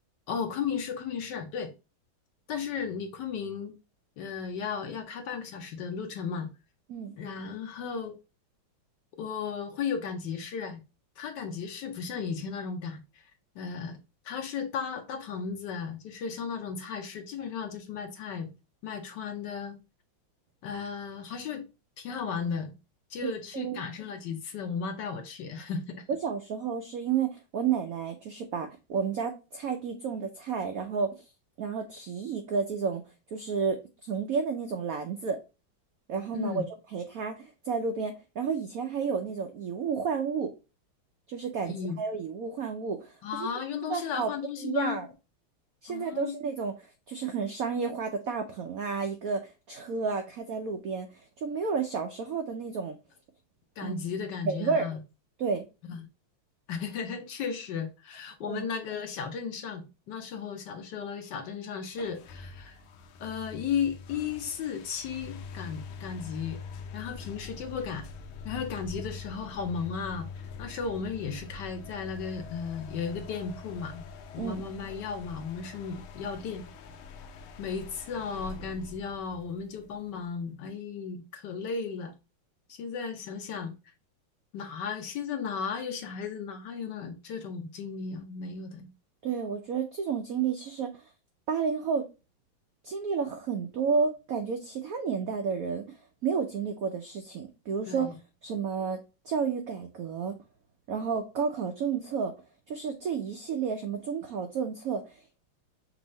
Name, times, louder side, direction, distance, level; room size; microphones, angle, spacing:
voice 1, 0.3-1.7 2.5-3.8 4.2-6.5 7.2-8.2 9.2-10.8 11.2-13.0 13.5-14.0 14.2-18.5 18.8-19.8 20.6-21.7 22.0-22.7 23.1-26.0 36.3-36.6 41.6-42.0 43.2-45.0 45.9-46.4 53.8-55.0 55.8-56.0 56.7-62.8 63.2-66.6 66.9-68.0 68.4-70.3 70.6-74.0 74.3-76.6 77.6-82.1 82.7-83.7 84.5-88.9 97.9-98.1, left 6 dB, 65° left, 1.2 m, -35 dB
voice 2, 26.1-31.1 31.6-33.0 33.3-35.4 36.1-36.6 36.9-40.5 41.3-43.5 43.9-44.3 44.6-45.1 45.8-46.7 47.1-53.0 53.8-53.9 54.4-54.9 55.4-55.6 58.4-58.6 74.4-74.6 89.2-91.1 91.5-92.1 92.8-96.0 96.2-98.1 98.4-100.4 100.9-102.3 102.7-105.2, right 6 dB, 85° right, 0.7 m, -31 dB
sound 1, 61.9-80.4, left 5 dB, 85° left, 1.4 m, -44 dB
5.4 x 2.7 x 3.1 m
omnidirectional pair, 2.2 m